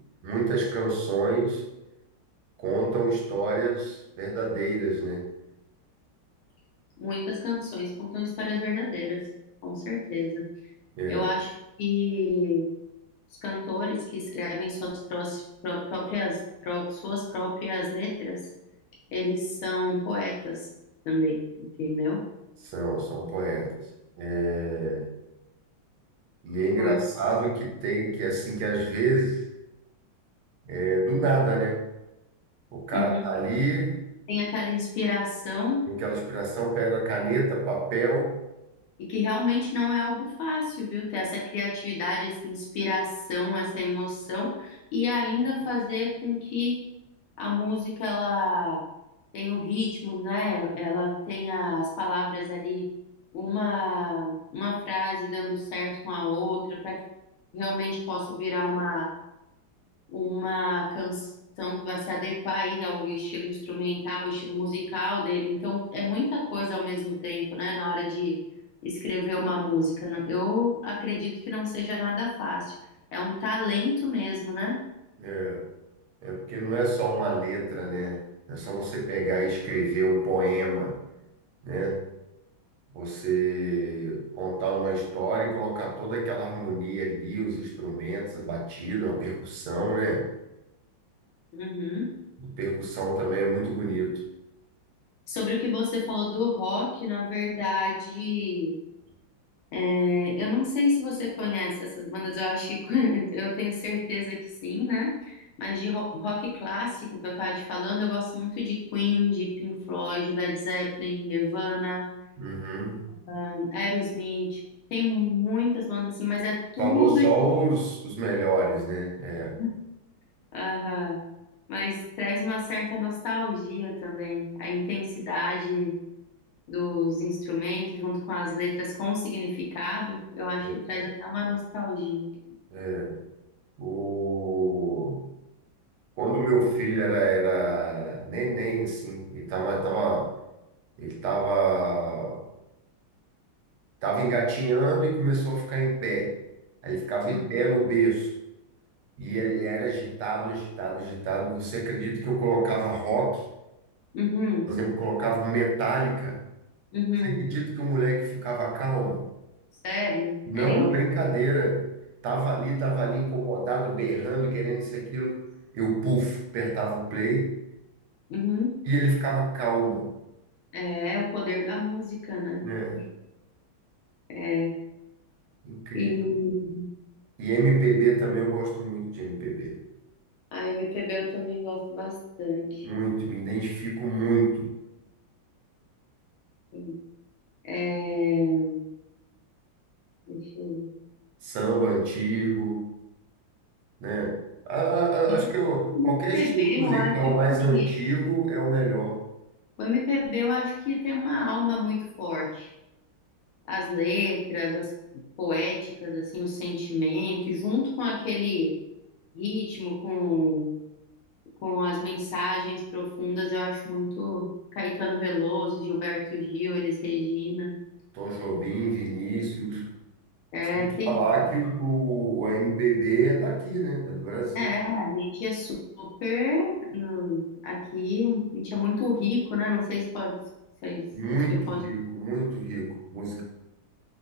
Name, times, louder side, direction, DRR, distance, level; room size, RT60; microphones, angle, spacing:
voice 1, 0.2-1.6 2.6-5.3 10.9-11.3 22.6-23.8 24.2-25.1 26.4-29.5 30.7-31.9 32.7-34.0 35.9-38.4 75.2-75.6 76.2-78.2 78.5-81.0 81.6-82.0 82.9-90.3 92.6-94.2 112.4-113.0 116.8-119.6 130.6-131.1 132.7-133.2 133.8-135.2 136.2-140.3 141.0-142.4 144.0-146.4 146.8-148.3 149.2-153.5 154.7-156.4 157.2-159.3 160.5-161.9 162.2-165.4 165.7-167.5 168.9-170.1 172.6-173.0 175.6-176.1 177.4-179.8 182.8-184.8 191.4-192.9 194.0-199.2 218.1-219.9 220.8-224.7 231.1-233.4, right 3 dB, 90° right, 1 dB, 1.6 m, -27 dB
voice 2, 7.0-9.2 9.6-10.4 11.1-11.5 11.8-12.6 13.4-18.4 19.1-20.7 21.0-22.2 26.8-27.0 32.9-33.2 34.3-35.8 39.0-46.8 47.4-48.8 49.3-52.8 53.3-57.0 57.5-59.1 60.1-61.3 61.6-68.4 68.8-72.7 73.1-74.8 91.5-92.1 95.3-98.7 99.7-112.0 113.3-114.6 114.9-117.5 119.6-119.8 120.5-121.2 121.7-125.9 126.7-132.2 147.3-147.4 154.1-154.6 156.9-157.4 159.8-160.9 168.3-168.7 170.7-172.6 174.3-174.7 175.9-176.8 180.5-182.1 182.4-182.9 186.7-187.0 187.6-188.9 190.3-190.9 195.3-195.5 195.9-197.2 197.5-197.9 199.8-202.7 203.7-204.9 205.4-208.7 209.3-210.7 211.6-214.5 214.7-217.7 219.3-219.4 220.5-221.2 224.5-230.4 230.8-231.0 231.5-231.8, left 3 dB, 80° left, -3 dB, 1.7 m, -29 dB
4.0 x 2.3 x 2.6 m, 0.89 s
omnidirectional pair, 2.3 m